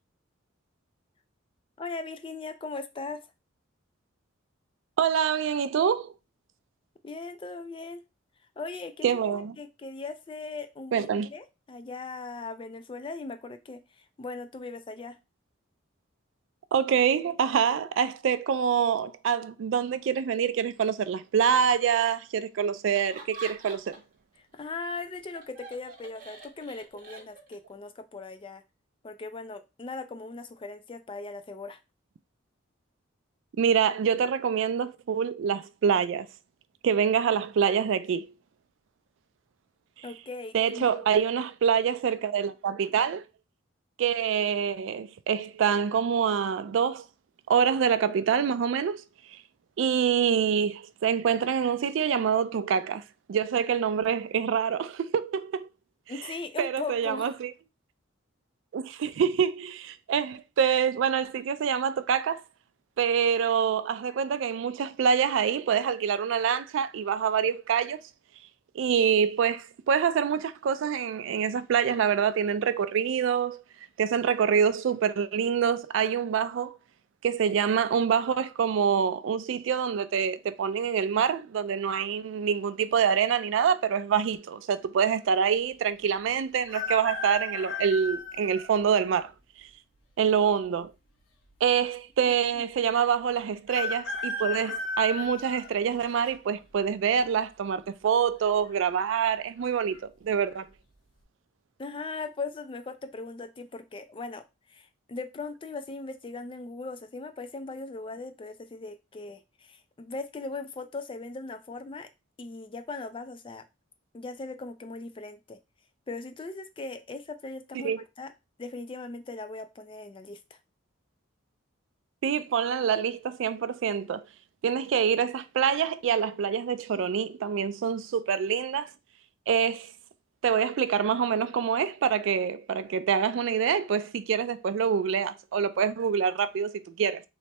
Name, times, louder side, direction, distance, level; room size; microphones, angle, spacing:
voice 1, 1.8-3.2 7.0-8.0 8.6-9.1 9.6-15.2 24.5-28.6 29.0-31.8 40.0-41.2 56.1-57.4 92.5-92.7 101.8-112.1 112.4-113.6 114.1-115.6 116.1-118.3 118.6-120.6, left 3 dB, 25° left, 0.3 m, -39 dB
voice 2, 5.0-6.1 9.0-9.6 10.9-11.3 16.7-23.9 33.6-36.3 36.8-38.3 40.5-43.2 44.0-47.1 47.5-49.0 49.8-53.0 53.3-55.7 56.6-57.5 58.7-62.4 63.0-68.0 68.7-73.6 74.0-76.8 77.2-89.3 89.6-89.7 90.2-90.9 91.6-100.7 117.7-118.0 122.2-124.3 124.6-128.9 129.5-129.9 130.4-137.2, right 7 dB, 65° right, 0.3 m, -26 dB
Laughter, 22.9-24.2 24.5-27.7, right 3 dB, 40° right, 0.8 m, -46 dB
sound 1, 86.7-88.7 89.4-89.5 90.6-91.2 91.5-91.6 91.8-91.9 93.7-96.3 96.8-97.2 98.4-98.7 99.0-99.1 99.6-100.0 100.4-100.6, left 3 dB, 90° left, 1.1 m, -34 dB
3.3 x 2.0 x 4.2 m
head